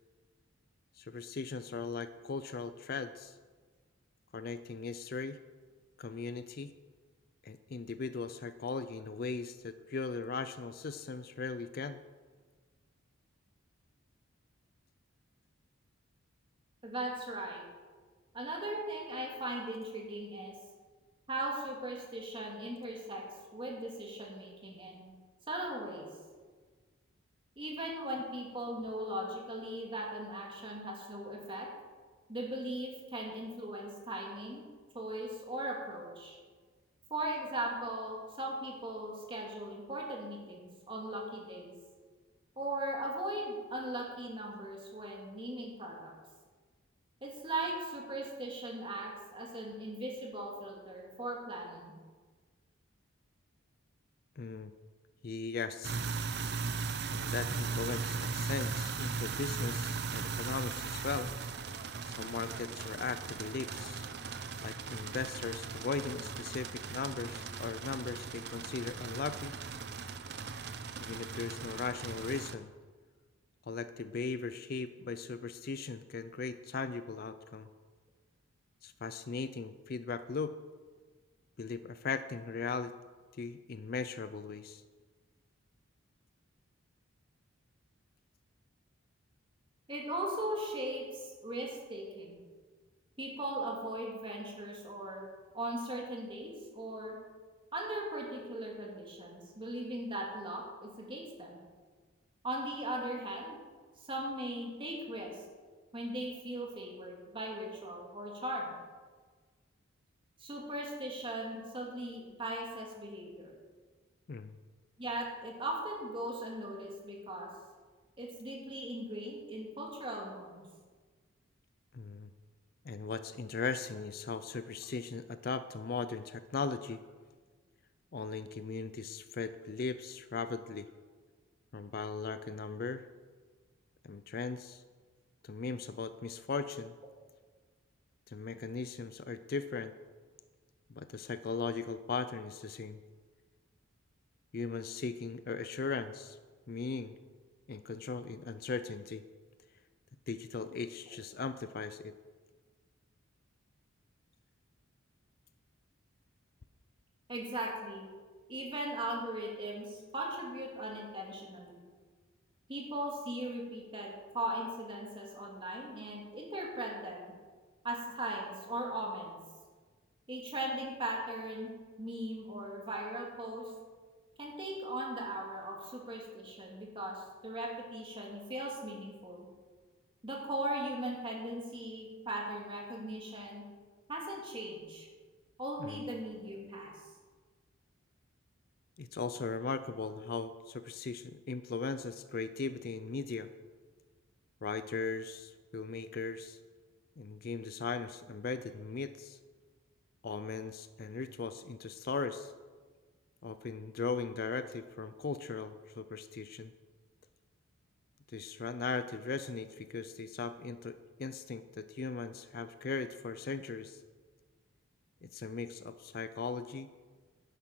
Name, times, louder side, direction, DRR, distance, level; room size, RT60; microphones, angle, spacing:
voice 1, 1.0-3.4 4.3-5.4 6.0-6.7 7.4-12.0 54.4-54.7 55.2-56.0 57.1-61.3 62.1-64.1 64.6-69.5 71.0-72.7 73.7-77.7 78.8-80.5 81.6-82.9 83.3-84.8 114.3-114.5 121.9-122.3 122.8-127.0 128.1-130.9 131.7-133.1 134.0-134.8 135.4-136.9 138.3-139.9 140.9-143.0 144.5-146.4 146.7-147.1 147.7-149.2 150.3-152.1 185.8-186.0 189.0-193.5 194.6-196.6 197.2-199.4 200.2-202.5 203.4-206.7 208.3-214.0 215.2-216.9, left 4 dB, 45° left, 13 dB, 0.4 m, -38 dB
voice 2, 16.8-17.6 18.3-20.5 21.3-23.2 23.5-25.0 25.5-26.1 27.6-31.7 32.3-34.6 34.9-36.4 37.1-41.7 42.6-46.1 47.2-51.9 89.9-92.4 93.2-95.3 95.5-97.2 97.7-101.6 102.4-103.6 104.1-105.4 105.9-108.7 110.4-113.5 115.0-117.5 118.2-120.6 157.3-158.1 158.5-161.8 162.7-167.3 167.8-169.4 170.3-171.7 172.0-173.7 174.4-179.5 180.2-183.6 184.1-185.1 185.6-186.9, right 1 dB, 25° right, -1 dB, 2.4 m, -39 dB
sound 1, 55.8-72.5, right 5 dB, 50° right, 0.6 m, -38 dB
10.5 x 10.0 x 5.9 m, 1.4 s
head